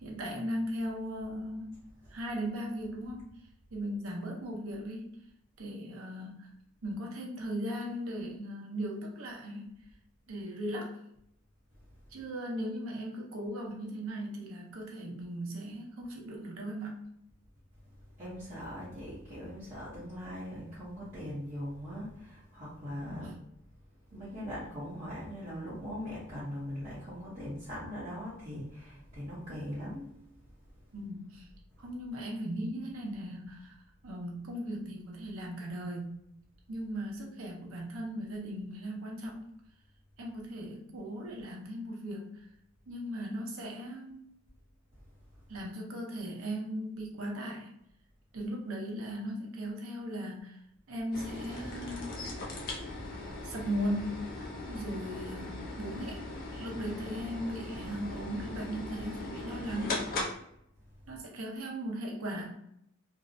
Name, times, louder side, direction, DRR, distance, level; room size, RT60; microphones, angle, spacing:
voice 1, 0.0-1.8 2.1-3.3 3.7-5.1 5.6-6.5 6.8-9.7 10.3-11.0 12.1-17.0 23.0-23.4 30.9-31.5 31.8-33.8 34.0-36.1 36.7-39.5 40.2-42.4 42.9-44.3 45.5-47.7 48.3-50.6 50.9-52.3 53.4-56.2 56.5-60.1 61.1-62.6, equal, 75° right, 0 dB, 0.6 m, -38 dB
voice 2, 18.2-23.3 24.1-30.1, equal, 35° right, -11 dB, 0.7 m, -40 dB
sound 1, 51.1-60.3, left 2 dB, 45° left, 0.5 m, -39 dB
2.5 x 2.1 x 2.5 m, 0.74 s
head